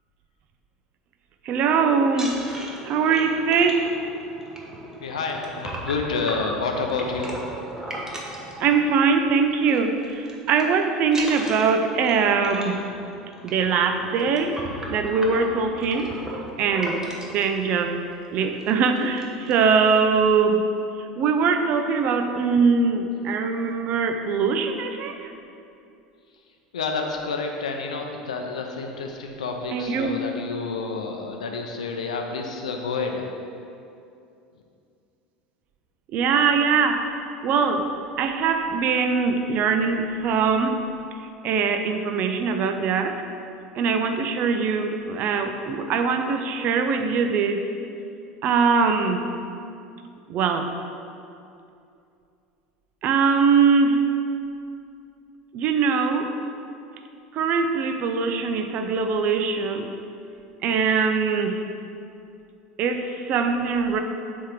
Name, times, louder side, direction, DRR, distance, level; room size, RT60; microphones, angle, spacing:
voice 1, 1.4-2.3 2.8-3.9 8.6-12.8 13.4-14.6 14.9-16.1 16.6-17.0 17.3-18.0 18.3-20.6 21.2-25.3 29.7-30.2 36.1-37.0 37.4-37.9 38.2-40.8 41.4-43.2 43.7-47.6 48.4-49.2 50.3-50.7 53.0-54.1 55.5-56.3 57.3-59.9 60.6-61.6 62.8-64.0, right 5 dB, 50° right, 6 dB, 0.5 m, -22 dB
sound 1, 2.1-9.2 9.5-9.8 10.0-10.6 11.1-17.4 18.1-18.2 18.5-18.7 19.0-19.5, right 1 dB, 15° right, 1.2 m, -36 dB
voice 2, 5.0-7.3 26.7-33.2, left 4 dB, 80° left, 2 dB, 0.5 m, -29 dB
7.2 x 3.7 x 4.6 m, 2.6 s
hypercardioid pair, 75°, 4 cm